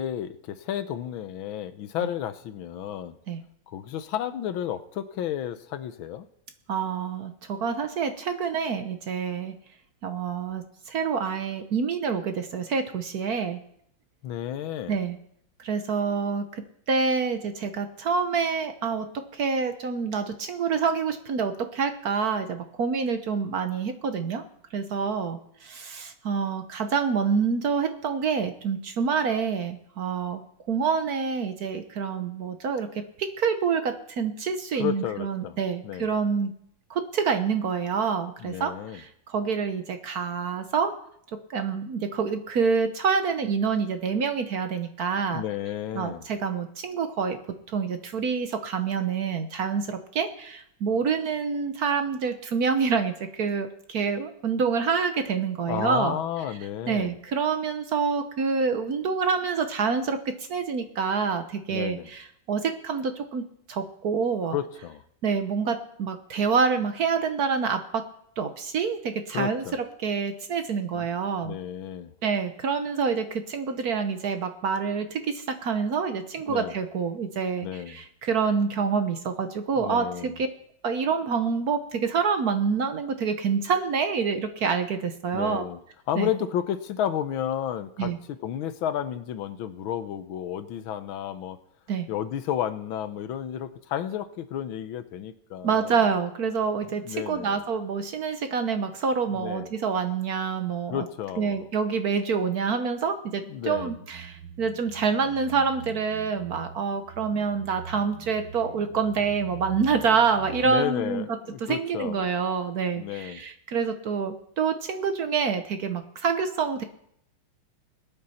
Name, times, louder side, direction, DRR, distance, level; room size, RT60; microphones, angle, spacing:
voice 1, 0.0-3.2 3.7-6.3 14.2-15.1 34.8-35.6 35.8-36.1 38.4-39.0 45.3-46.3 55.6-57.2 61.7-62.1 64.5-65.0 69.3-69.8 70.9-71.1 71.4-72.1 76.5-76.7 77.6-78.0 79.8-80.4 85.3-85.8 86.1-91.6 92.1-96.0 96.8-97.7 99.3-99.7 100.9-101.7 103.3-103.9 110.6-112.3 113.0-113.4, left 10 dB, 80° left, 12 dB, 1.6 m, -32 dB
voice 2, 6.7-9.5 10.0-13.6 14.9-15.2 15.6-24.4 24.7-30.4 30.7-36.5 36.9-41.0 41.5-45.4 45.9-47.4 47.7-56.2 56.9-64.6 65.2-68.0 68.4-69.6 70.0-71.6 72.2-80.5 80.8-85.6 86.2-86.3 88.0-88.2 91.9-92.1 95.6-101.0 101.4-111.3 111.6-116.8, right 5 dB, 55° right, 8 dB, 1.2 m, -27 dB
sound 1, 103.7-110.6, right 5 dB, 90° right, 2.0 m, -43 dB
20.5 x 9.2 x 4.2 m, 0.71 s
omnidirectional pair, 2.2 m